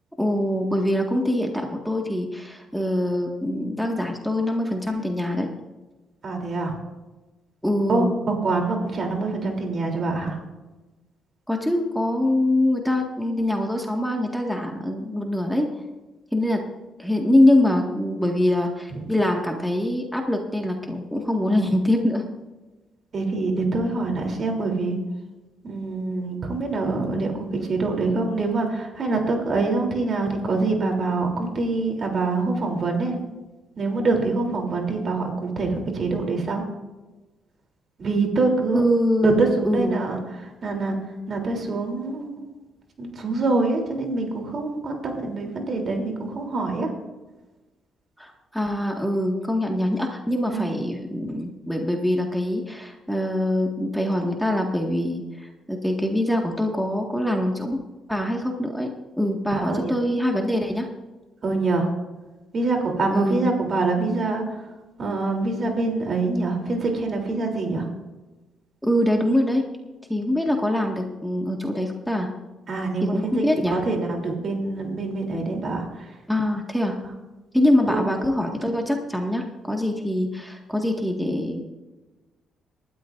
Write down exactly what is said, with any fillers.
Ồ, bởi vì là công ty hiện tại của tôi thì ờ, đang giải cho tôi năm mươi phần trăm tiền nhà đấy. À thế à? Ừ, Ô, có quán mà cũng trả năm mươi phần trăm tiền nhà cho bà hả? có chứ, có người ta tiền nhà của tôi sáu ba người ta giả một nửa đấy. Thế nên là hiện nhưng nhưng mà bởi vì là đi làm cảm thấy áp lực nên là kiểu cũng không muốn làm tiếp nữa. Thế thì để tôi hỏi lại xem, bởi vì ừm, không biết là liệu có cái chế độ đấy không, nếu mà hay là tôi cứ ấy không, khi nào thì có gì bà vào công ty, à bà hôm phỏng vấn ấy, nếu mà được thì hôm phỏng vấn thì bà hỏi cụ thể các cái chế độ đấy sau. Vì tôi cứ đợt tôi Ừ, xuống đây ừ. là là là là tôi xuống xuống rồi ấy, cho nên mình cũng không quan tâm đến mấy vấn đề đấy, mình cũng không hỏi á. À, ừ, công nhận nhá. À, nhưng mà Ừ. phải bởi bởi vì là cái ờ, phải hỏi người ta là bởi vì cái cái visa của tôi có có làm chỗ bà hay không nữa ấy. Ừ, bà À hỏi ờ giúp nhỉ. tôi hai vấn đề này nhá. Ờ nhờ. Visa của à mà visa Ừ, của bà là visa ờ, visa bên ấy nhỉ? Phiên dịch hay là visa gì nhỉ? ừ đấy đúng rồi đấy. Thì không biết là có làm được ừ, ở chỗ đấy không ta? À nếu Thì mà cũng phiên không dịch biết thì nhỉ. có thể làm được bên bên bên ấy đấy bà. À thế à? Thế nhưng mà bà bà cứ Ừ. hỏi thì tôi cho chắc chắn nhá. Có gì thì có gì thì để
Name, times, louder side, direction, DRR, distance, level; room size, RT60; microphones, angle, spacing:
voice 1, 0.2-5.5 7.6-8.1 11.5-15.7 16.3-16.6 17.0-22.3 38.7-40.0 48.2-57.8 58.1-58.9 59.2-60.9 63.1-63.5 68.8-69.6 70.1-72.3 73.1-73.8 76.3-77.0 77.5-81.6, left 1 dB, ahead, 1 dB, 1.9 m, -24 dB
voice 2, 6.2-6.8 7.9-10.4 18.9-19.0 23.1-25.0 25.6-33.2 33.8-36.6 38.0-38.8 39.2-42.5 43.0-46.9 50.5-50.6 59.5-60.0 61.4-61.9 62.5-67.9 72.7-73.4 73.7-76.2 77.0-77.1 77.9-78.1, right 3 dB, 50° right, 2 dB, 3.4 m, -25 dB
19.5 x 13.0 x 2.6 m, 1.1 s
cardioid pair, 90°, 0 cm